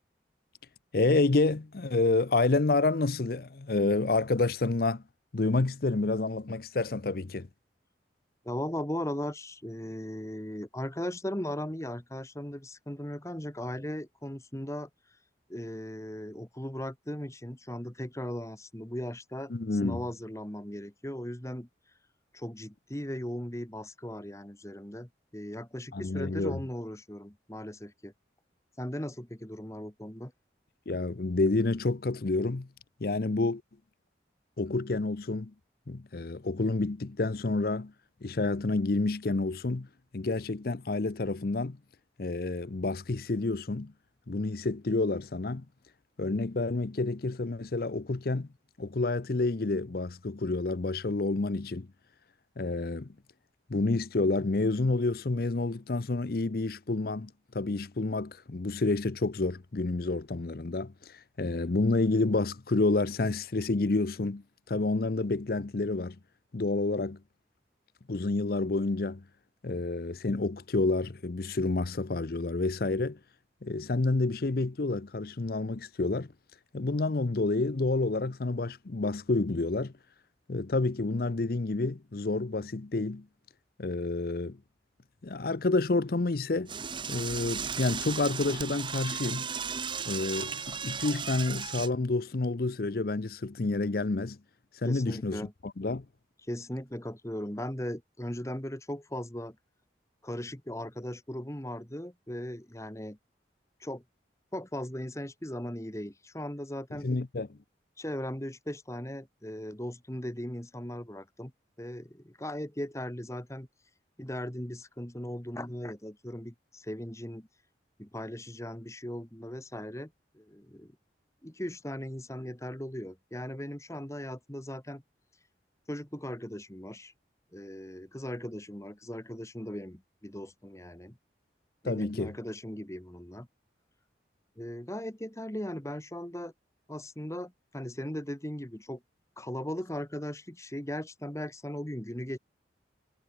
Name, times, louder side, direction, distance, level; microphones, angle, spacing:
voice 1, 0.9-5.0 5.3-7.5 19.5-20.0 25.9-26.6 30.9-32.7 33.0-33.6 34.6-35.5 35.9-37.9 38.2-39.9 40.1-41.8 42.2-43.9 44.3-45.6 46.2-48.5 48.8-51.9 52.6-53.1 53.7-66.2 66.5-67.2 68.1-69.2 69.6-73.2 73.6-76.3 76.7-79.9 80.5-83.3 83.8-84.6 85.2-86.7 87.1-89.5 90.1-94.4 94.8-95.5 95.8-96.0 106.9-107.6 131.8-132.3, left 3 dB, 55° left, 0.7 m, -29 dB
voice 2, 8.4-14.9 15.5-19.5 19.8-21.7 22.3-28.1 28.8-30.3 94.8-95.5 96.4-99.6 100.2-103.2 103.8-104.0 104.5-107.1 108.0-111.5 111.8-113.7 114.2-117.5 118.0-120.9 121.4-125.0 125.9-127.1 127.5-131.2 131.8-133.5 134.6-136.5 136.9-139.0 139.4-142.4, left 1 dB, 15° left, 2.0 m, -38 dB
Door / Toilet flush, 86.7-91.9, right 6 dB, 25° right, 1.2 m, -35 dB
head